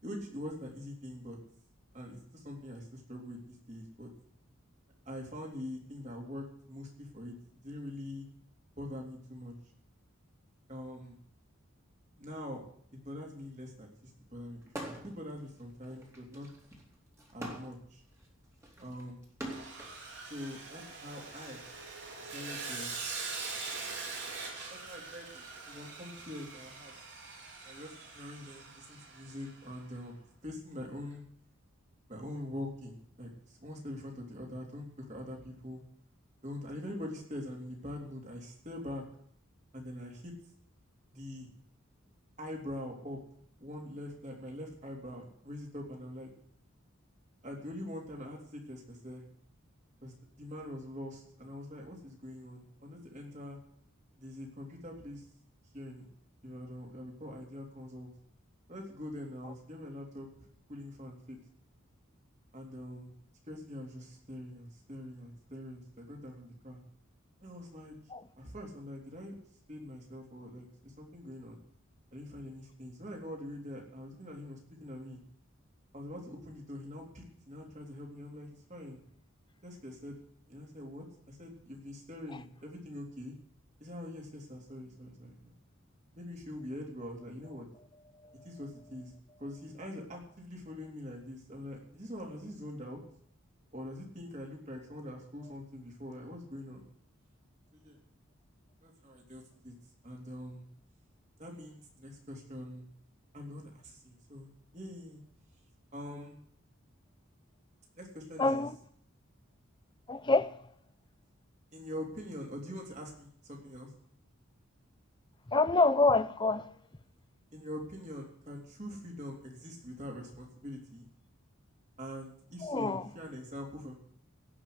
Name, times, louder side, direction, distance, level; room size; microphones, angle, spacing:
voice 1, 0.0-1.4 1.9-4.1 5.1-8.3 8.8-9.6 10.7-11.2 12.2-12.6 12.9-16.5 17.3-18.0 18.8-19.3 20.2-21.6 22.2-22.9 24.7-26.9 27.6-31.2 32.1-35.8 36.4-39.0 39.7-40.3 41.1-41.5 42.4-43.2 43.6-46.3 47.4-49.2 50.0-53.6 54.2-55.2 55.7-56.1 56.4-58.1 58.7-61.4 62.5-63.1 63.5-66.8 67.4-67.9 68.4-69.3 69.7-71.6 72.1-75.2 75.9-79.0 79.6-80.2 80.5-83.3 83.8-85.5 86.2-87.7 88.4-89.1 89.4-93.0 93.7-96.8 97.7-98.0 98.8-99.7 100.0-100.6 101.4-102.9 103.3-104.5 104.7-105.2 105.9-106.4 108.0-108.7 111.7-113.9 117.5-121.1 122.0-123.9, left 1 dB, 35° right, 3.6 m, -44 dB
sound 1, 14.7-15.2 15.6-20.0 20.9-22.5, right 1 dB, 15° right, 2.8 m, -45 dB
Sawing, 19.4-29.7, right 4 dB, 55° right, 3.7 m, -43 dB
voice 2, 108.4-108.7 110.1-110.5 115.5-116.6 122.6-123.0, left 3 dB, 20° left, 0.6 m, -26 dB
17.0 x 6.1 x 9.6 m
head